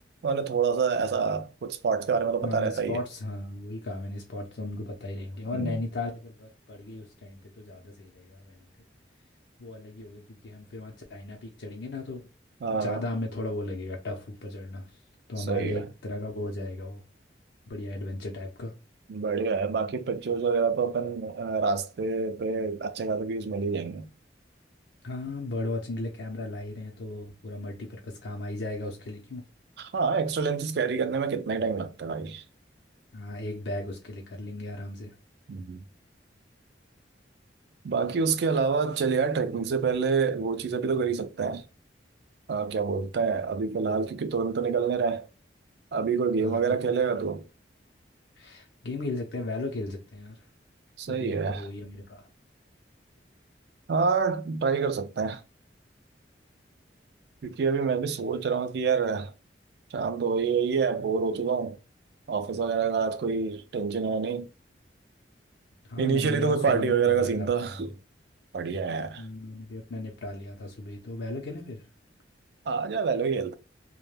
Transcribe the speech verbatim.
मैंने थोड़ा सा ऐसा कुछ स्पॉट्स के बारे में तो पता हाँ रहता ही है। स्पॉट्स, हाँ वही कहा मैंने, स्पॉट्स तो उनको पता ही रहेंगे। और हम्म। नैनीताल अगर बर्फ़ पड़ गई उस टाइम पे तो ज़्यादा सही रहेगा वहीं पे। वो अलग ही होगा क्योंकि हम फिर वहाँ चाइना पीक चढ़ेंगे ना, तो हाँ। ज़्यादा हमें थोड़ा वो लगेगा टफ ऊपर चढ़ना। तो हमारे सही लिए है। एक तरह का वो हो जाएगा वो, बढ़िया एडवेंचर टाइप का। बढ़िया है, बाकी पिक्चर्स वगैरह तो अपन अ, रास्ते पे अच्छे खासे व्यूज मिल ही जाएंगे। हाँ बर्ड वॉचिंग के लिए कैमरा ला ही रहे हैं तो पूरा मल्टीपर्पज़ काम आ ही जाएगा उसके लिए, क्यों। हाँ, एक्स्ट्रा लेंसेज कैरी करने में कितना ही टाइम लगता है भाई। हाँ एक बैग उसके लिए कर लेंगे आराम से। हम्म। बाकी उसके अलावा चलिए यार, ट्रैकिंग से पहले वो चीज़ अभी तो कर ही सकते हैं। अ, क्या बोलता है, अभी फिलहाल क्योंकि तुरंत तो निकलने रहे हैं, अभी कोई गेम हाँ वगैरह खेलेगा तो। गेम खेल सकते हैं, वैलो खेल सकते हैं यार। सही अभी है। वो ही है मेरे पास। हाँ, ट्राई कर सकते हैं। क्योंकि अभी मैं भी सोच रहा हूँ कि यार शाम तो हो ही गई है, बोर हो चुका हूँ। ऑफिस वगैरह का आज कोई टेंशन है नहीं। हाँ मैंने इनिशियली तो भी कोई आज सुबह पार्टी वगैरह निपटा का सीन लिया था। अपना। बढ़िया है। हम्म, मैंने भी अपना निपटा लिया था सुबह ही, तो वैलो खेलें फिर। आ जा, वैलो ही खेलते हैं।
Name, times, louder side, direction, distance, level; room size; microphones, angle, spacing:
voice 1, 0.2-3.0 5.5-5.8 12.6-13.0 15.5-15.8 19.1-24.1 29.8-32.4 35.5-35.8 37.8-41.6 42.5-45.3 45.9-47.4 51.0-51.7 53.9-55.4 57.4-59.3 59.9-61.8 62.3-64.5 66.0-67.9 68.5-69.2 72.7-73.5, right 5 dB, 60° right, 0.3 m, -27 dB
voice 2, 2.4-8.6 9.6-12.3 12.7-14.9 15.3-17.0 17.7-18.7 25.0-29.4 33.1-35.1 46.4-46.8 48.4-50.4 51.1-52.3 65.8-67.9 69.2-71.9, left 2 dB, 70° left, 0.6 m, -36 dB
2.1 x 2.1 x 3.1 m
head